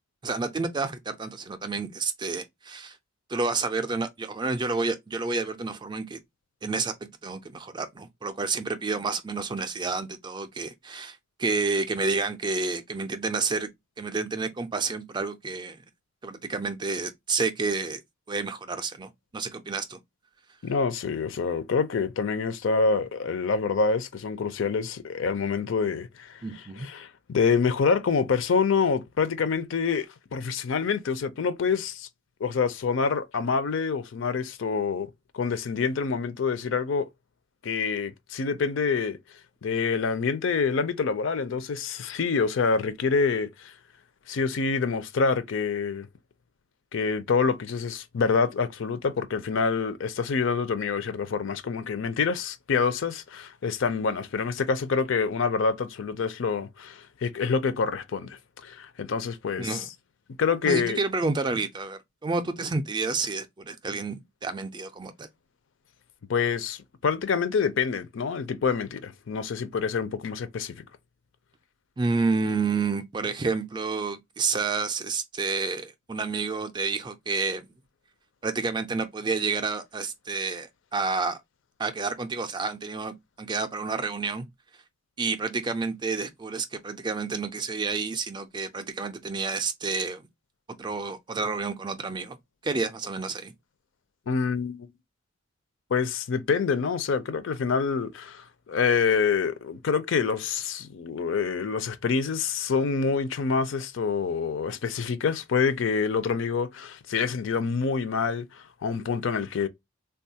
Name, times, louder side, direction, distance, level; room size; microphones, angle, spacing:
voice 1, 0.2-3.0 3.3-6.2 6.6-13.7 14.0-15.8 16.2-18.0 18.3-20.0 26.4-26.9 59.6-59.9 60.6-65.3 72.0-77.7 78.4-81.4 81.8-84.5 85.2-90.2 90.8-92.4 92.6-93.5, right 4 dB, 20° right, 0.4 m, -30 dB
voice 2, 20.6-26.4 26.8-32.1 32.4-37.1 37.6-39.2 39.6-43.7 44.3-46.1 46.9-59.8 60.4-61.0 66.3-70.7 94.3-94.9 95.9-109.7, left 5 dB, 65° left, 0.4 m, -26 dB
3.6 x 2.3 x 2.7 m
head